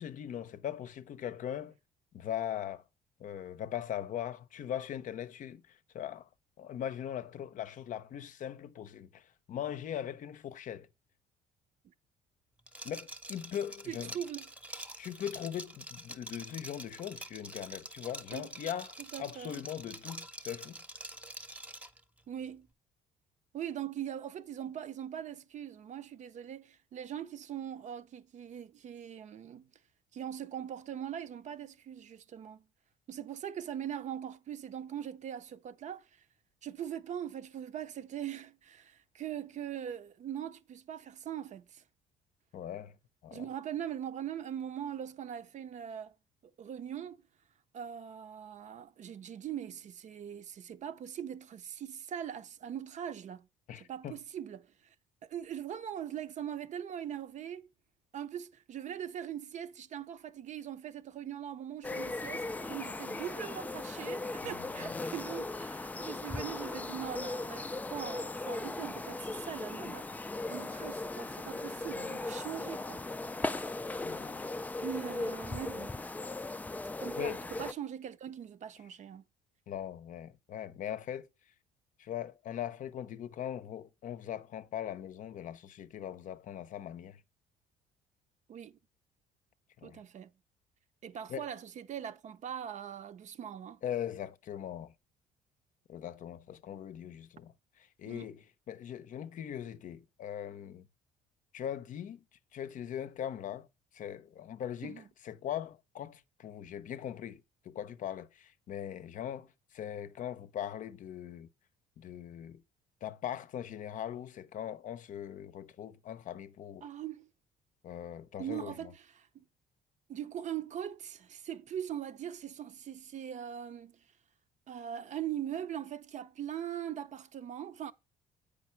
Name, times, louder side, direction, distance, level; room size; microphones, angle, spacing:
voice 1, 0.0-1.8 2.1-2.8 3.2-6.3 6.6-10.9 12.8-14.1 15.0-20.8 42.5-43.0 43.2-43.5 53.7-54.2 64.4-65.1 74.0-74.4 77.2-77.5 79.7-81.3 82.0-87.2 89.8-90.0 91.3-91.5 93.8-94.9 95.9-97.5 98.0-100.8 101.5-102.2 102.5-103.7 103.9-111.5 112.0-112.6 113.0-116.9 117.8-118.9, left 10 dB, 55° left, 0.7 m, -40 dB
Liquid, 12.7-22.0, right 1 dB, 10° right, 0.8 m, -46 dB
voice 2, 13.9-14.5 18.3-18.5 19.1-19.7 22.3-22.7 23.5-29.7 30.1-32.6 33.1-36.1 36.6-41.8 43.3-46.1 46.6-47.2 47.7-53.5 53.8-54.9 55.2-57.7 58.1-73.1 74.8-75.9 77.0-79.2 88.5-88.8 89.8-90.3 91.0-93.8 98.0-98.3 104.8-105.1 116.8-117.3 118.4-119.4 120.1-124.0 124.7-127.9, right 9 dB, 50° right, 0.7 m, -41 dB
sound 1, 61.8-77.7, left 2 dB, 10° left, 0.3 m, -38 dB
8.3 x 5.1 x 4.5 m
cardioid pair, 105°, 16 cm